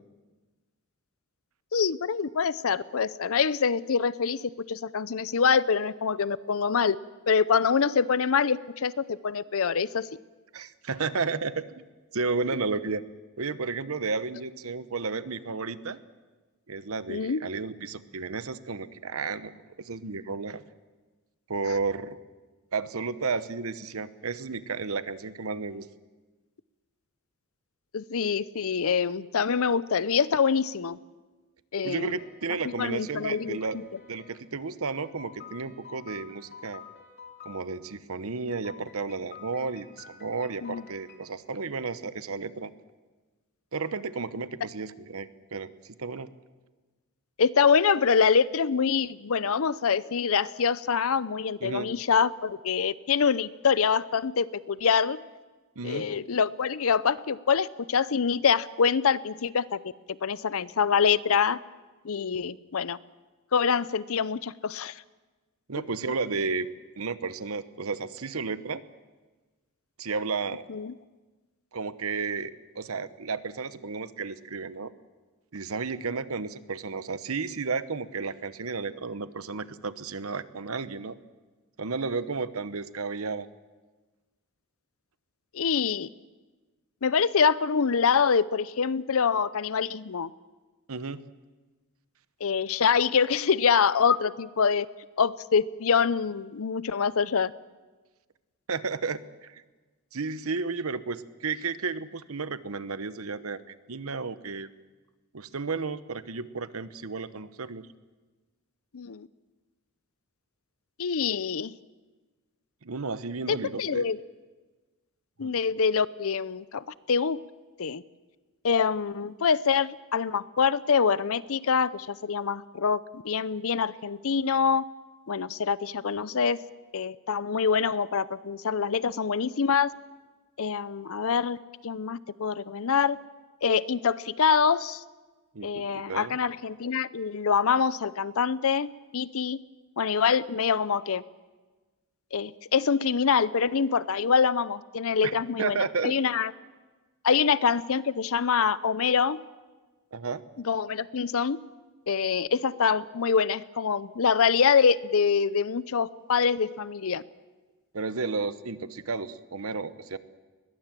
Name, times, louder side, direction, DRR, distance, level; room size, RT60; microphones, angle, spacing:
voice 1, 1.7-4.4 4.7-7.0 7.3-10.1 17.1-17.4 27.9-31.0 31.7-32.2 32.6-33.8 40.6-40.8 47.4-55.2 55.8-59.8 60.1-61.6 62.0-63.0 63.5-65.0 70.7-70.9 85.5-86.1 87.0-90.3 92.4-94.9 95.2-97.5 108.9-109.3 111.0-111.7 113.5-114.2 115.4-117.4 117.8-118.0 118.6-124.8 125.3-126.6 126.9-129.9 130.6-131.6 131.8-133.2 133.6-135.0 135.6-139.6 140.0-141.2 142.3-146.5 147.2-149.4 150.7-151.6 152.1-157.2, left 6 dB, 70° left, 18 dB, 0.6 m, -25 dB
voice 2, 10.5-11.8 12.1-13.0 13.4-16.0 16.7-19.5 19.8-20.6 21.5-22.2 22.7-25.9 31.8-33.8 34.1-36.8 37.4-42.7 43.7-45.7 46.0-46.3 51.6-51.9 55.8-56.1 65.7-66.7 67.0-68.8 70.0-70.6 71.7-74.9 75.5-81.2 81.8-83.5 90.9-91.2 98.7-99.6 100.1-104.7 105.3-107.9 112.8-114.1 115.4-115.5 135.5-136.4 145.2-146.2 150.1-150.4 157.9-160.2, right 4 dB, 70° right, 14 dB, 1.0 m, -32 dB
sound 1, 32.1-34.4 35.0-37.6 38.6-41.3, left 7 dB, 50° left, 3.1 m, -50 dB
21.0 x 20.0 x 7.5 m, 1.3 s
head